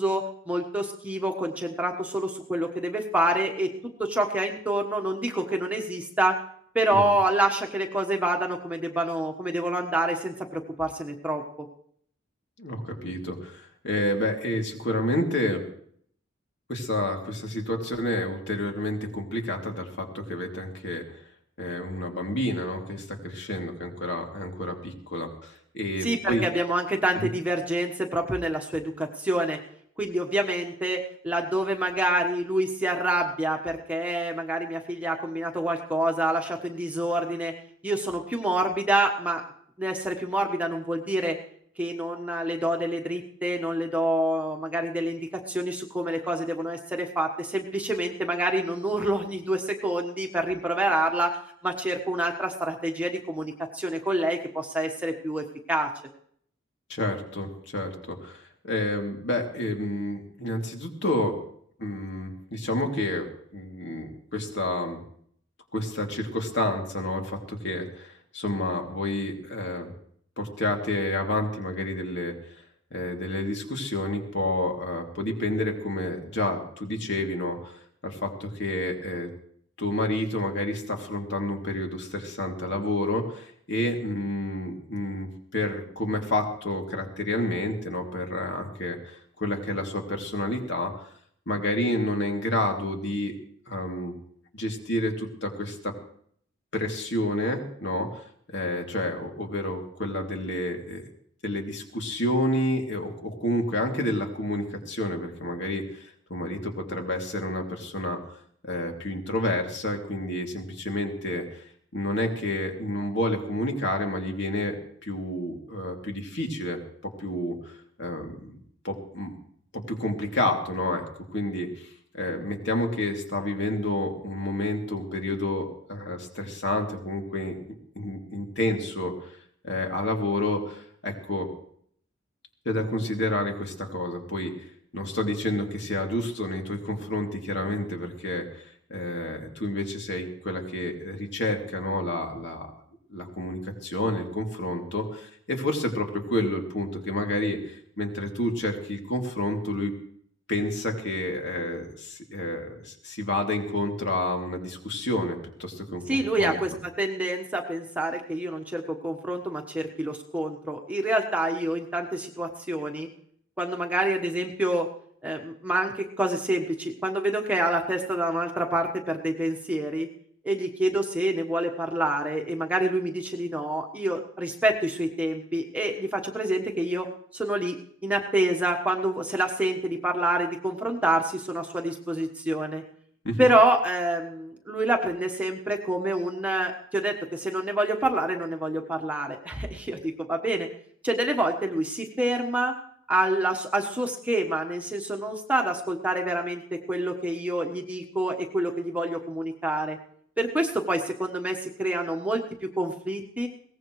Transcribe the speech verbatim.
molto schivo, concentrato solo su quello che deve fare e tutto ciò che ha intorno, non dico che non esista, Mh. però lascia che le cose vadano come debbano come devono andare senza preoccuparsene troppo. Ho capito. Ehm, beh, e sicuramente questa questa situazione è ulteriormente complicata dal fatto che avete anche, ehm, una bambina, no, che sta crescendo, che è ancora è ancora piccola. E Sì, perché poi abbiamo anche tante mh, divergenze proprio nella sua educazione. Quindi ovviamente laddove magari lui si arrabbia perché magari mia figlia ha combinato qualcosa, ha lasciato in disordine, io sono più morbida, ma essere più morbida non vuol dire che non le do delle dritte, non le do magari delle indicazioni su come le cose devono essere fatte, semplicemente magari non urlo ogni due secondi per rimproverarla, ma cerco un'altra strategia di comunicazione con lei che possa essere più efficace. certo, certo. Ehm, beh, ehm, innanzitutto, mhmm, diciamo che, mhmm, questa questa circostanza, no, il fatto che insomma voi, ehm, portiate avanti magari delle ehm, delle discussioni può uhm, può dipendere, come già tu dicevi, no, dal fatto che, ehm, tuo marito magari sta affrontando un periodo stressante a lavoro e, mhmm, mhmm, per come è fatto caratterialmente, no, per anche quella che è la sua personalità, magari non è in grado di, uhm, gestire tutta questa pressione, no, ehm, cioè o ovvero quella delle ehm, delle discussioni e o o comunque anche della comunicazione, perché magari tuo marito potrebbe essere una persona, ehm, più introversa e quindi semplicemente non è che non vuole comunicare, ma gli viene più uhm, più difficile, un po' più ehm, po' mhmm, un po' più complicato, no, ecco. Quindi, ehm, mettiamo che sta vivendo un momento, un periodo, ehm, stressante, comunque in intenso, ehm, a lavoro, ecco, c'è da considerare questa cosa. Poi non sto dicendo che sia giusto nei tuoi confronti chiaramente perché, ehm, tu invece sei quella che ricerca, no, la la la comunicazione, il confronto e forse è proprio quello il punto, che magari mentre tu cerchi il confronto lui pensa che, ehm, si ehm, s si vada incontro a una discussione piuttosto che un Sì, lui ha confronto. questa tendenza a pensare che io non cerco il confronto, ma cerchi lo scontro. In realtà io in tante situazioni, quando magari ad esempio, ehm, ma anche cose semplici, quando vedo che ha la testa da un'altra parte per dei pensieri e gli chiedo se ne vuole parlare e magari lui mi dice di no, io rispetto i suoi tempi e gli faccio presente che io sono lì in attesa, quando se la sente di parlare, di confrontarsi, sono a sua disposizione. Mh-mh. Però, ehm, lui la prende sempre come un: "Ti ho detto che se non ne voglio parlare, non ne voglio parlare." Io dico: "Va bene." Cioè delle volte lui si ferma alla s al suo schema, nel senso non sta ad ascoltare veramente quello che io gli dico e quello che gli voglio comunicare. Per questo poi secondo me si creano molti più conflitti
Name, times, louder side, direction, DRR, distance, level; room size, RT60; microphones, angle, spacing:
voice 1, 0.0-3.7 4.0-6.3 6.7-11.4 26.0-29.6 30.0-31.0 31.2-37.5 37.8-39.4 39.8-41.4 41.8-51.3 51.6-55.9 156.1-156.7 157.0-163.1 163.6-164.9 165.2-170.1 170.4-177.1 177.3-177.8 178.0-182.8 183.4-190.7 191.0-192.7 193.1-196.6 196.9-200.0 200.4-202.4 202.8-203.5, right 1 dB, 10° right, 2 dB, 1.3 m, -27 dB
voice 2, 12.6-15.6 16.7-21.0 21.6-26.5 27.1-27.3 56.9-61.4 61.8-63.3 63.5-65.0 65.7-69.9 70.4-72.3 72.9-77.7 78.0-79.3 79.8-90.9 91.5-93.3 93.7-94.1 94.5-95.9 96.7-101.0 101.4-108.2 108.6-111.6 111.9-114.8 115.0-117.7 118.0-119.3 119.7-121.0 121.3-121.7 122.1-129.1 129.6-131.5 132.6-134.7 134.9-142.7 143.1-149.9 150.5-156.6 183.2-183.5, left 1 dB, 65° left, 1 dB, 2.8 m, -29 dB
22.0 x 18.0 x 3.2 m, 0.62 s
head